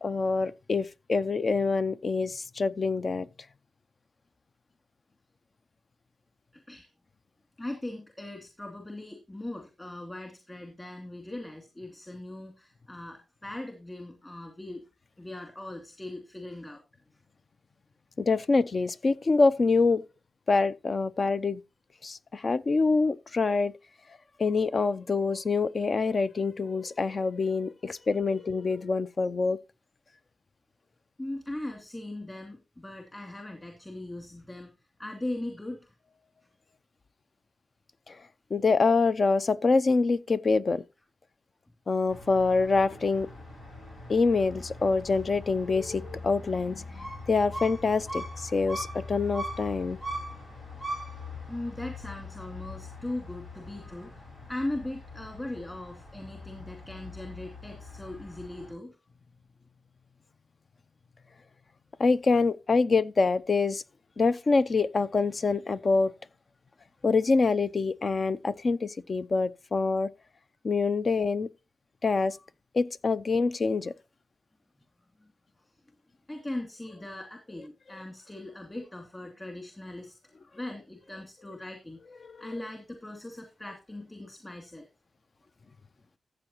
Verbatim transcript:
or if everyone is struggling that. I think it's probably more uh, widespread than we realize. It's a new uh, paradigm uh, we, we are all still figuring out. Definitely. Speaking of new par- uh, paradigms, have you tried any of those new A I writing tools? I have been experimenting with one for work. Hmm, I have seen them, but I haven't actually used them. Are they any good? They are uh, surprisingly capable uh, for drafting emails or generating basic outlines. They are fantastic, saves a ton of time. Mm, that sounds almost too good to be true. I'm a bit uh, worried of anything that can generate text so easily, though. I can I get that there's definitely a concern about originality and authenticity, but for mundane tasks, it's a game changer. I can see the appeal. I'm still a bit of a traditionalist when it comes to writing. I like the process of crafting things myself.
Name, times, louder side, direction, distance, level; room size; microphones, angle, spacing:
voice 1, 0.0-3.3 18.2-20.0 20.5-21.6 22.0-23.7 24.4-29.6 38.1-38.2 38.5-40.8 41.9-43.3 44.1-50.0 62.0-63.8 64.2-66.1 67.0-70.1 70.6-71.5 72.0-72.4 72.7-73.9 82.2-82.4, left 4 dB, 45° left, 0.6 m, -25 dB
voice 2, 6.5-6.9 7.6-14.9 15.2-16.8 27.9-28.4 31.2-35.9 43.9-44.0 51.4-59.0 75.2-75.3 76.3-82.0 82.4-84.9, left 1 dB, 20° left, 2.7 m, -39 dB
sound 1, 42.1-58.7, left 1 dB, 85° left, 7.9 m, -41 dB
14.5 x 7.8 x 3.0 m
cardioid pair, 85°, 0 cm